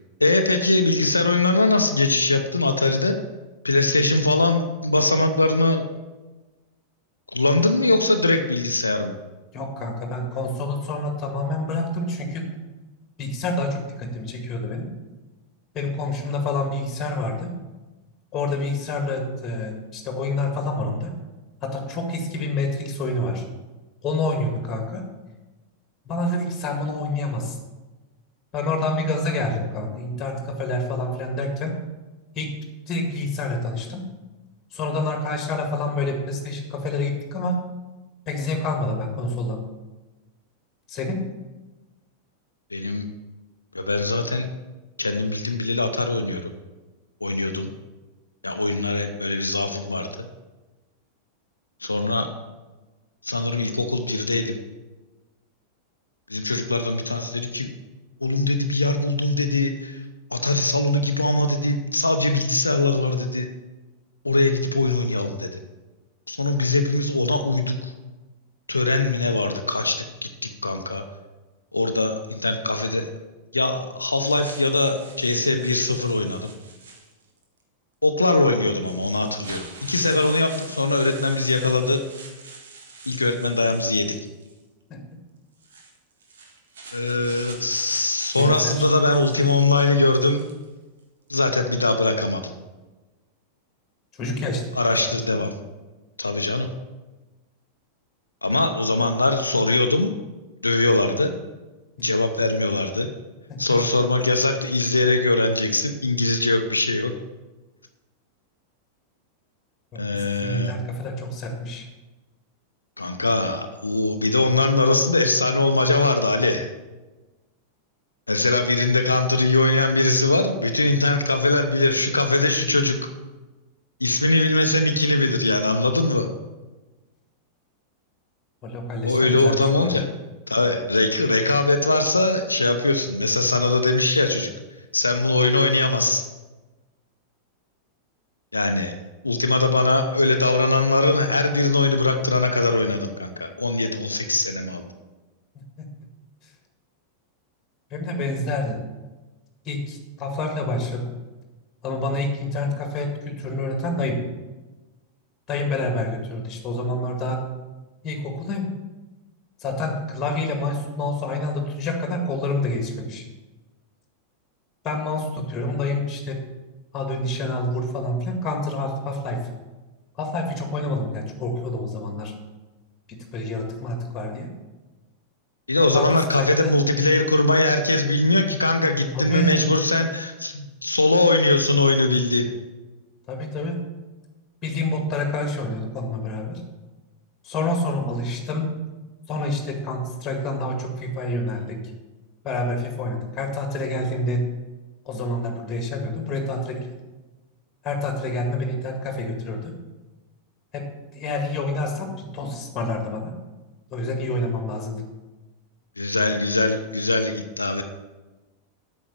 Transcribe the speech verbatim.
E peki bilgisayar oyunlarına nasıl geçiş yaptın Atari'de? PlayStation falan basamaklarını kullandın mı yoksa direkt bilgisayar mı? Yok kanka, ben konsolu sonra tamamen bıraktım çünkü bilgisayar daha çok dikkatimi çekiyordu benim. Benim komşumda falan bilgisayar vardı. Orada bilgisayarda e, işte oyunlar falan var onda. Hatta çok eski bir Matrix oyunu var. Onu oynuyordu kanka. Bana dedi ki sen bunu oynayamazsın. Ben oradan bir gaza geldim kanka. İnternet kafeler falan filan derken ilk direkt bilgisayarla tanıştım. Sonradan arkadaşlarla falan böyle PlayStation kafelere gittik ama pek zevk almadım ben konsoldan. Senin? Benim ya ben zaten kendim bildim bileli Atari oynuyorum. Oynuyordum. Ya oyunlara böyle bir zaafım vardı. Sonra sanırım ilkokul birdeydim. Bizim çocuklardan bir tanesi dedi ki oğlum dedi bir yer buldum dedi. Atari salonu gibi ama dedi sadece bilgisayarlar var dedi. Oraya gidip oyun oynayalım dedi. Sonra biz hepimiz ona uyduk. Tören mi ne vardı? Kaçtık gittik kanka. Orada internet kafede ya Half-Life ya da C S bir nokta sıfır oynadım. Oklarla oynuyordum ama onu hatırlıyorum. İki sefer onu yaptık, sonra öğretmen bizi yakaladı. İlk öğretmen dayağımızı yedik. Ee, sonrasında da ben Ultima Online gördüm. Zaten bir daha bırakamadım. Çocuk yaşta. Araştır devam. Tabii canım. Ama o zamanlar soruyordum, dövüyorlardı. Cevap vermiyorlardı. Soru sormak yasak, izleyerek öğreneceksin. İngilizce yok, bir şey yok. Ee, İnternet kafeler çok sertmiş. Kanka, o bir de onların arasında efsane olmaca vardı hani. Mesela birinde Counter-Strike oynayan birisi var. Bütün internet kafeler bilir, şu kafede şu çocuk. İsmini bilmesen ikili bilir yani, anladın mı? O O öyle ortam olacak. Tabii re- rekabet varsa şey yapıyorsun. Mesela sana da demiş ya çocuk. Sen bu oyunu oynayamazsın. Yani Ultima'da bana öyle davrananların her birinin oyunu bıraktırana kadar oynadım kanka. on yedi on sekiz senemi aldım. Benim de benzerdi. İlk Half-Life'le başladım. Ama bana ilk internet kafe kültürünü öğreten dayım. Dayım beraber götürdü. İşte o zamanlarda ilkokuldayım. Zaten klavyeyle mouse, mouse'u aynı anda tutacak kadar kollarım da gelişmemiş. Ben mouse tutuyorum. Dayım işte hadi nişan al, vur falan filan. Counter Half- Half-Life. Half-Life'i çok oynamadım. Yani çok korkuyordum o zamanlar. Bir tık böyle yaratık maratık var diye. Bir de o Counter zamanlar kafede Strike'da multiplayer kurmayı herkes bilmiyor ki kanka, gitti mi tabii mecbur sen solo oynuyorsun oyunu bildiğin. tabii tabii bildiğim botlara karşı oynuyorduk onunla beraber. Sonra sonra alıştım. Sonra işte Counter Strike'dan daha çok FIFA'ya yöneldik. Beraber FIFA oynadık. Her tatile geldiğimde o zamanlar burada yaşamıyordu. Buraya tatile her tatile geldiğimde beni internet kafeye götürürdü. Hep eğer iyi oynarsam tost ısmarlardı bana. O yüzden iyi oynamam lazımdı. Güzel güzel güzel gitti abi.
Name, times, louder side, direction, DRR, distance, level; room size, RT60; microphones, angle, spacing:
voice 1, 0.2-3.2 3.6-5.8 7.3-9.1 42.7-43.1 43.7-44.5 45.0-46.5 47.2-47.7 48.4-50.3 51.8-52.3 53.2-54.6 56.3-57.7 58.2-60.0 60.3-63.5 64.2-65.5 66.3-67.9 68.7-70.0 70.4-71.0 71.7-73.1 73.5-76.5 78.0-82.0 83.1-84.2 86.9-90.4 91.3-92.5 94.7-95.5 96.2-96.7 98.4-100.2 100.6-101.4 102.0-103.1 103.6-107.1 110.0-110.7 113.0-116.7 118.3-123.1 124.0-126.3 129.0-130.1 130.5-134.5 134.9-136.2 138.5-139.0 139.2-144.8 175.7-182.5 206.0-207.8, left 2 dB, 80° left, 7 dB, 0.6 m, -21 dB
voice 2, 9.5-12.4 13.2-14.9 15.7-17.5 18.3-21.1 21.6-23.4 24.0-25.0 26.1-27.6 28.5-31.7 32.4-32.5 32.9-34.0 34.7-37.6 38.3-39.6 40.9-41.2 84.9-85.0 88.4-88.9 94.1-94.6 95.3-95.4 102.0-102.1 109.9-111.9 128.6-130.0 145.8-145.9 147.9-148.8 149.7-151.1 151.8-154.2 155.5-157.4 158.0-158.7 159.6-163.2 164.8-166.4 166.9-169.4 170.2-172.3 173.3-174.5 175.9-176.1 176.4-176.7 179.1-179.6 183.3-183.8 184.6-186.6 187.4-188.7 189.3-191.8 192.4-194.4 195.1-196.8 197.8-199.7 200.7-200.8 201.1-203.3 203.9-205.0, left 2 dB, 30° left, 3 dB, 2.0 m, -27 dB
sound 1, 74.2-77.4 78.3-78.4 78.8-84.6 85.5-90.7, right 4 dB, 65° right, 1.5 m, -44 dB
8.6 x 6.2 x 7.1 m, 1.2 s
figure-of-eight pair, 90°, 0 cm